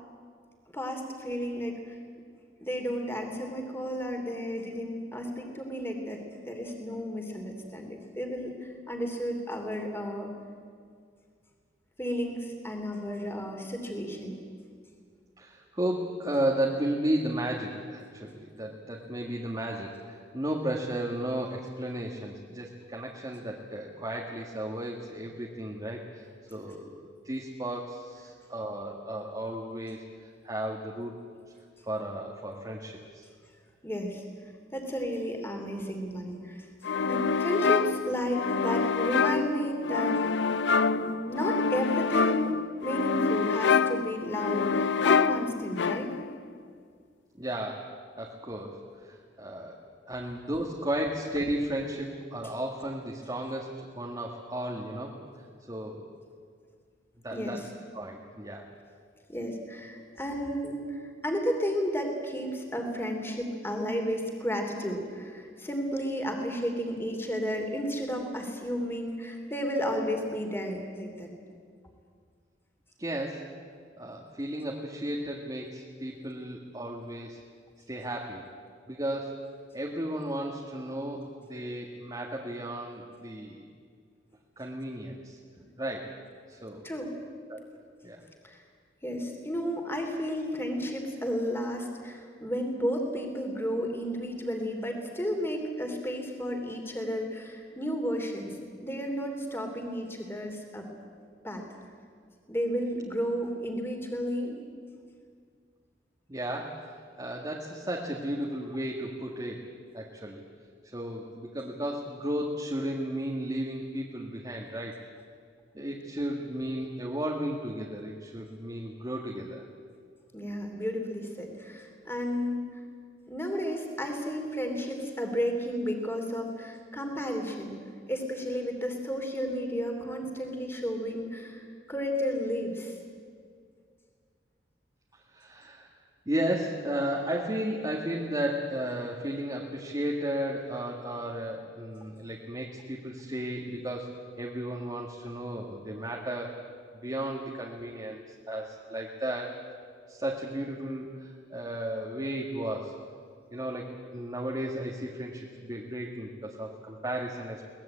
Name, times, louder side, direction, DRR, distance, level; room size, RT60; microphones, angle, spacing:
voice 1, 0.7-1.8 2.6-10.3 12.0-14.4 33.8-34.2 34.7-36.7 37.0-40.4 40.9-42.5 42.8-46.1 57.3-57.7 59.3-71.3 86.8-87.1 88.4-88.6 89.0-98.6 98.8-100.9 101.4-101.6 102.5-104.6 120.3-122.6 123.3-127.7 128.1-131.6 131.9-133.0, equal, 15° left, 3 dB, 3.0 m, -32 dB
voice 2, 15.4-26.2 26.5-31.1 31.9-33.3 47.4-49.8 50.1-55.2 55.7-56.0 57.2-58.7 73.0-73.5 74.0-77.4 77.9-78.5 78.9-79.4 79.7-83.7 84.6-85.4 85.8-86.2 86.5-86.9 87.5-87.6 88.0-88.2 106.3-110.4 110.9-115.0 115.7-119.6 135.3-135.9 136.3-144.1 144.4-146.6 147.0-149.6 150.1-153.0 153.5-157.7, right 1 dB, 20° right, -1 dB, 1.9 m, -34 dB
sound 1, 36.8-46.3, left 5 dB, 85° left, 0.6 m, -27 dB
23.5 x 19.0 x 8.7 m, 2.1 s
head